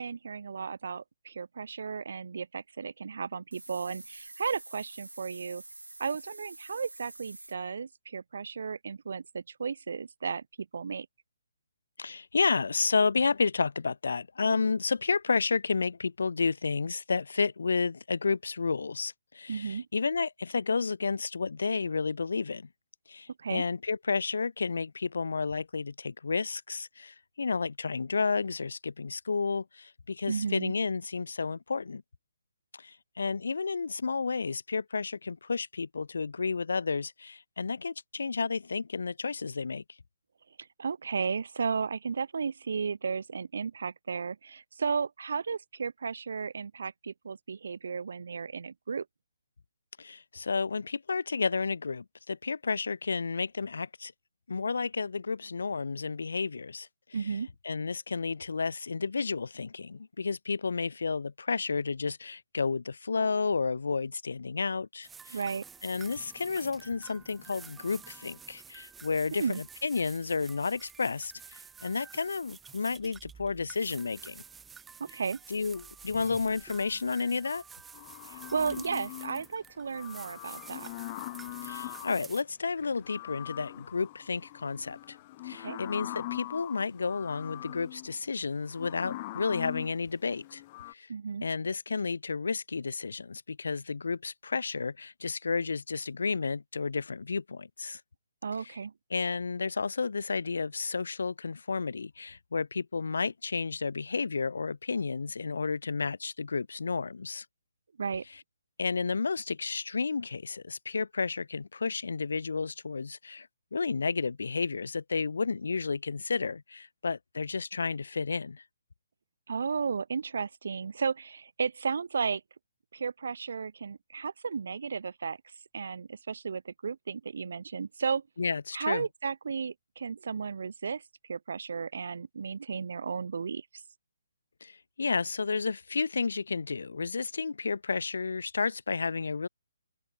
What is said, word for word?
Been hearing a lot about peer pressure and the effects that it can have on people. And I had a question for you. I was wondering, how exactly does peer pressure influence the choices that people make? Yeah, so I'd be happy to talk about that. Um, so peer pressure can make people do things that fit with a group's rules, Hmm. even that if that goes against what they really believe in. Okay. And peer pressure can make people more likely to take risks, you know, like trying drugs or skipping school, because Hmm. fitting in seems so important. And even in small ways, peer pressure can push people to agree with others, and that can change how they think and the choices they make. Okay, so I can definitely see there's an impact there. So, how does peer pressure impact people's behavior when they are in a group? So, when people are together in a group, the peer pressure can make them act more like uh, the group's norms and behaviors. Hmm. And this can lead to less individual thinking because people may feel the pressure to just go with the flow or avoid standing out. Right. And this can result in something called groupthink, where Hmm. different opinions are not expressed, and that kind of might lead to poor decision making. Okay. Do you do you want a little more information on any of that? Well, yes, I'd like to learn more about that. All right, let's dive a little deeper into that groupthink concept. Okay. It means that people might go along with the group's decisions without really having any debate. Hmm. And this can lead to risky decisions because the group's pressure discourages disagreement or different viewpoints. Okay. And there's also this idea of social conformity, where people might change their behavior or opinions in order to match the group's norms. Right. And in the most extreme cases, peer pressure can push individuals towards really negative behaviors that they wouldn't usually consider, but they're just trying to fit in. Oh, interesting. So it sounds like peer pressure can have some negative effects, and especially with the groupthink that you mentioned. So, Yeah, it's how true. exactly can someone resist peer pressure and maintain their own beliefs? Yeah, so there's a few things you can do. Resisting peer pressure starts by having a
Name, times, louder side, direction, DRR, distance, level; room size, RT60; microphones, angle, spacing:
voice 1, 0.0-5.6 6.0-11.1 19.5-19.9 23.4-23.6 30.3-30.7 40.8-49.0 57.1-57.5 65.3-65.6 69.3-69.6 75.0-75.4 78.3-80.9 85.6-85.8 91.1-91.4 98.4-98.9 108.0-108.2 119.5-122.4 122.9-125.4 125.7-128.2 128.7-131.0 131.3-133.6, right 5 dB, 60° right, 3.0 m, -34 dB
sound 1, 3.5-7.5, right 2 dB, 80° right, 2.0 m, -48 dB
voice 2, 12.0-22.7 23.1-32.0 32.7-39.8 50.0-54.1 54.5-56.9 57.6-65.4 65.8-74.4 75.5-77.6 81.6-85.2 85.4-90.6 90.9-91.1 91.4-98.0 98.6-98.8 99.1-107.4 108.8-118.6 128.4-129.0 134.6-139.5, left 4 dB, 65° left, 1.4 m, -31 dB
sound 2, 65.0-82.4, right 6 dB, 10° right, 1.6 m, -50 dB
sound 3, 77.9-79.5 79.8-82.3 82.8-90.9, left 18 dB, 30° left, 5.1 m, -42 dB
open air
figure-of-eight pair, 140°, 0 cm